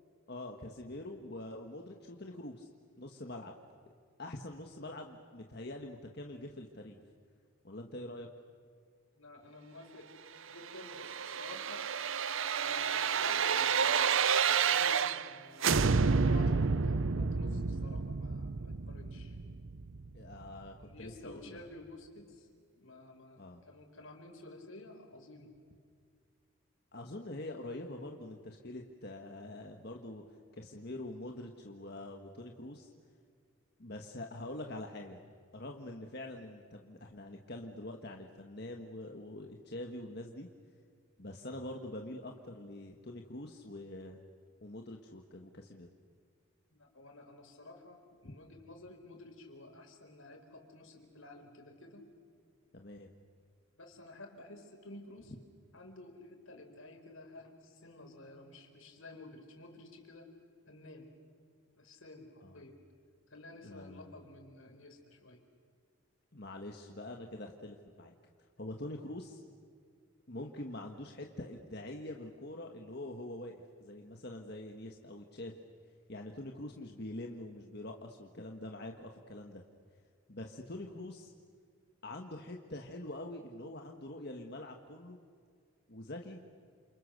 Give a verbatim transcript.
اه كاسيميرو ومودريتش وتوني كروس نص ملعب، احسن نص ملعب متهيألي متكامل جه في التاريخ، ولا انت ايه رايك؟ لا انا موافق جدا الصراحه. ما اتفرجش. كنت لسه اقول وتشافي وبوسكيتس ما ما آه. كانوا كانوا عاملين ثلاثيه عظيمه. اظن هي قريبه برضو من تشكيله برضو كاسيميرو ومودريتش وتوني كروس. بس هقول لك على حاجه، رغم ان فعلا احنا هنتكلم دلوقتي عن الفنان وتشافي والناس دي، بس انا برضو بميل اكتر لتوني كروس ومودريتش وكاسيميرو. لا هو انا انا الصراحه من وجهه نظري مودريتش هو احسن لاعب خط نص في العالم كده كده. تمام. بس انا بحس توني كروس عنده الحته الابداعيه كده، ها سنه صغيره، مش مش زي مودريتش. مودريتش كده فنان رسام حرفيا. خلينا نسرق لا لا اللقب من انيستا شويه. معلش بقى انا كده اختلف معاك. هو توني كروس ممكن ما عندوش حته ابداعيه بالكوره اللي هو هو واقف زي مثلا زي انيستا او تشافي. يعني توني كروس مش بيلم ومش بيرقص والكلام ده، معاك اه في الكلام ده. بس توني كروس عنده حته حلوه قوي ان هو عنده رؤيه للملعب كله وذكي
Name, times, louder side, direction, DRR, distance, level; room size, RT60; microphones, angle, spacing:
voice 1, 0.3-2.7 3.0-3.5 4.2-7.0 7.6-8.3 20.1-21.6 23.4-23.6 26.9-30.2 30.5-32.9 33.8-35.2 35.5-40.5 41.2-44.2 44.6-45.9 52.7-53.1 62.4-62.6 63.6-64.1 66.3-68.1 68.6-69.4 70.3-75.5 76.1-79.6 80.3-81.3 82.0-85.2 85.9-86.4, left 1 dB, 50° left, 2 dB, 1.6 m, -45 dB
voice 2, 9.2-10.1 10.5-11.9 12.6-19.4 20.8-22.5 22.8-25.6 46.7-52.1 53.8-55.4 55.7-60.3 60.7-61.1 61.8-62.8 63.3-65.4, left 2 dB, 75° left, 5 dB, 4.4 m, -52 dB
sound 1, 10.6-15.3 15.6-20.5 20.8-20.9, right 5 dB, 70° right, 0.7 m, -30 dB
29.5 x 28.0 x 6.7 m, 2.2 s
head